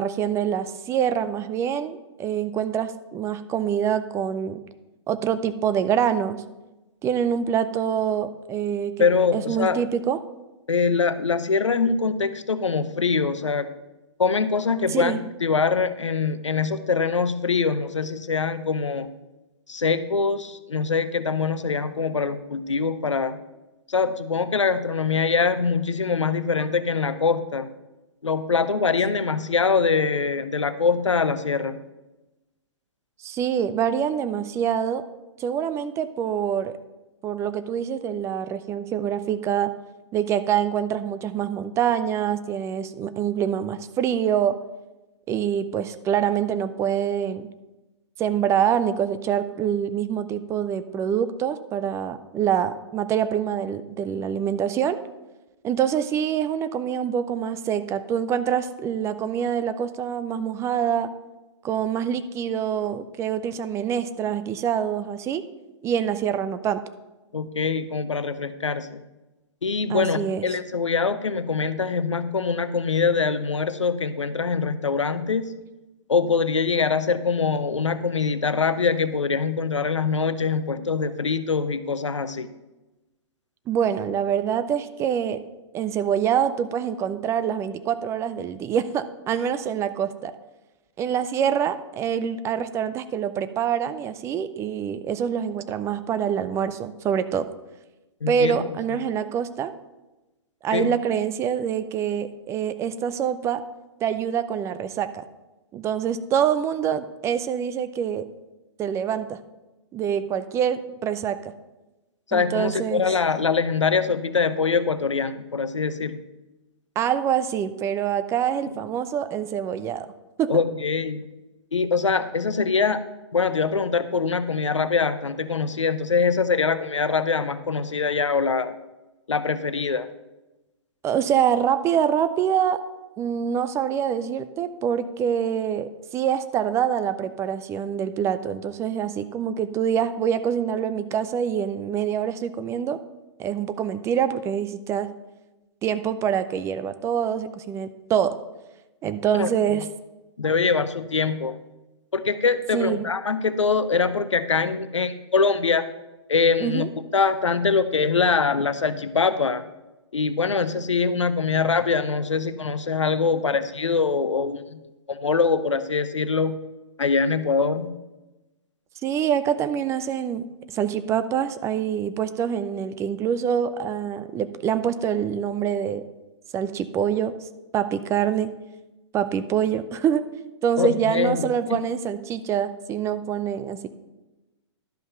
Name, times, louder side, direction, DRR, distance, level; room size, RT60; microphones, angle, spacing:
voice 1, 0.0-4.6 5.1-6.4 7.0-9.1 9.3-10.2 14.9-15.2 33.2-35.0 35.4-36.8 37.2-39.7 40.1-44.6 45.3-47.5 48.2-55.0 55.6-61.1 61.6-65.4 65.8-66.8 69.9-70.4 83.7-85.4 85.7-90.3 91.0-97.5 98.3-99.7 100.6-103.6 104.0-105.2 105.7-108.3 108.8-109.4 109.9-111.4 112.3-113.0 117.0-120.1 120.4-120.6 131.0-132.8 133.2-143.0 143.4-145.1 145.8-148.4 149.0-149.9 152.7-153.1 156.6-156.9 169.0-176.0 176.5-177.4 177.7-178.6 179.1-180.2 180.6-183.9, right 8 dB, 20° right, 12 dB, 0.4 m, -25 dB
voice 2, 9.0-9.8 10.7-13.7 14.2-19.1 19.7-23.4 23.9-27.7 28.2-31.8 67.3-69.0 69.6-75.5 76.1-82.5 98.2-98.6 100.7-100.9 112.3-116.2 120.5-121.3 121.7-123.0 123.3-128.7 129.3-130.1 149.4-149.8 150.4-151.6 152.1-155.9 156.3-159.6 160.1-164.8 165.1-166.6 167.0-167.9 180.8-181.8, left 5 dB, 85° left, 13 dB, 0.6 m, -23 dB
11.5 x 5.3 x 5.8 m, 1.1 s
figure-of-eight pair, 115°, 15 cm